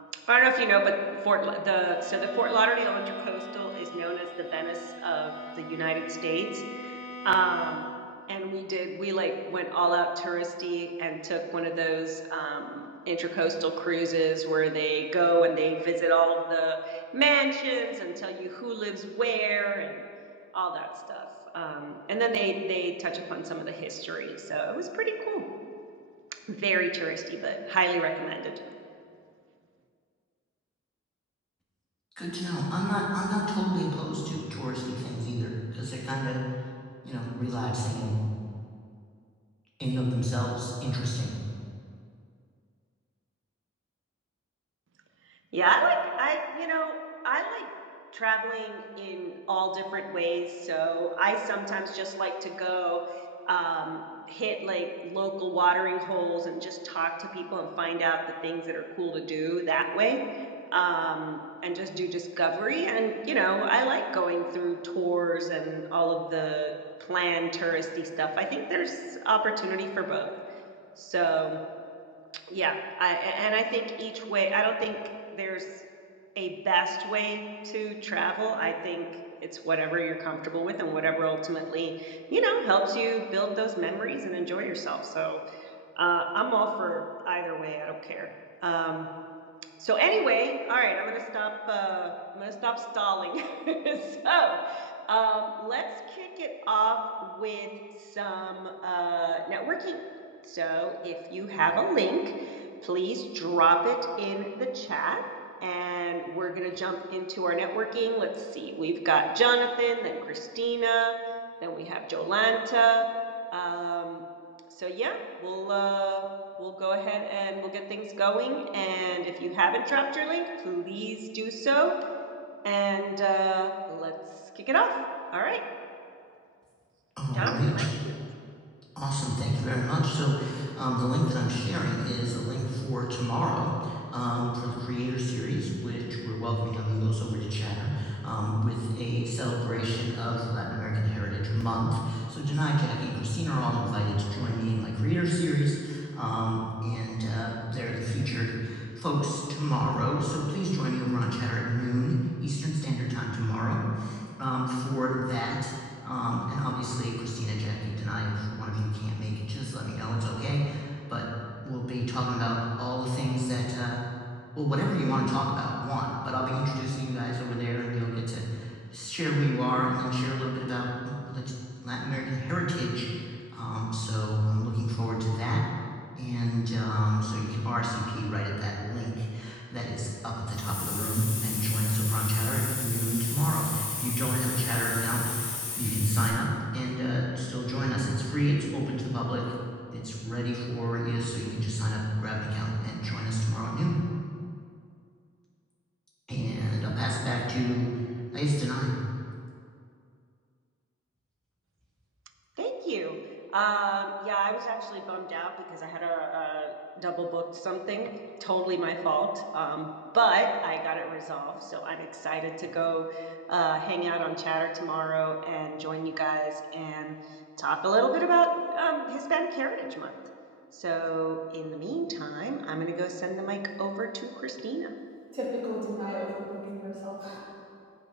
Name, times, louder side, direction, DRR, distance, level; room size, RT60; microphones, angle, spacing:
voice 1, 0.3-1.0 1.2-7.0 7.2-7.9 8.3-20.1 20.5-21.3 21.5-25.5 26.5-28.5 45.5-47.0 47.2-47.7 48.1-53.0 53.5-60.2 60.7-66.7 67.0-69.0 69.2-70.3 71.0-71.6 72.5-75.0 75.3-75.6 76.4-79.1 79.4-85.7 86.0-88.3 88.6-89.1 89.8-97.7 98.2-100.0 100.5-105.2 105.6-111.2 111.6-113.1 113.5-114.2 114.8-116.3 116.6-121.9 122.6-124.1 124.6-124.9 125.3-125.6 127.3-127.9 202.6-203.2 203.5-208.1 208.4-217.2 217.6-220.2 220.8-224.9, right 4 dB, 75° right, 8 dB, 0.5 m, -28 dB
Bowed string instrument, 1.8-8.0, equal, 35° left, 1.7 m, -42 dB
voice 2, 32.2-36.4 37.0-38.2 39.8-41.3 127.2-127.9 129.0-161.3 161.6-164.0 164.6-171.6 171.8-175.7 176.2-189.4 189.9-194.0 196.3-198.0 198.3-198.9, equal, 5° left, -6 dB, 1.5 m, -29 dB
Hiss, 180.5-186.3, left 4 dB, 70° left, 1.5 m, -33 dB
voice 3, 225.3-227.4, equal, 30° right, -5 dB, 1.7 m, -34 dB
7.3 x 6.0 x 5.3 m, 2.3 s
head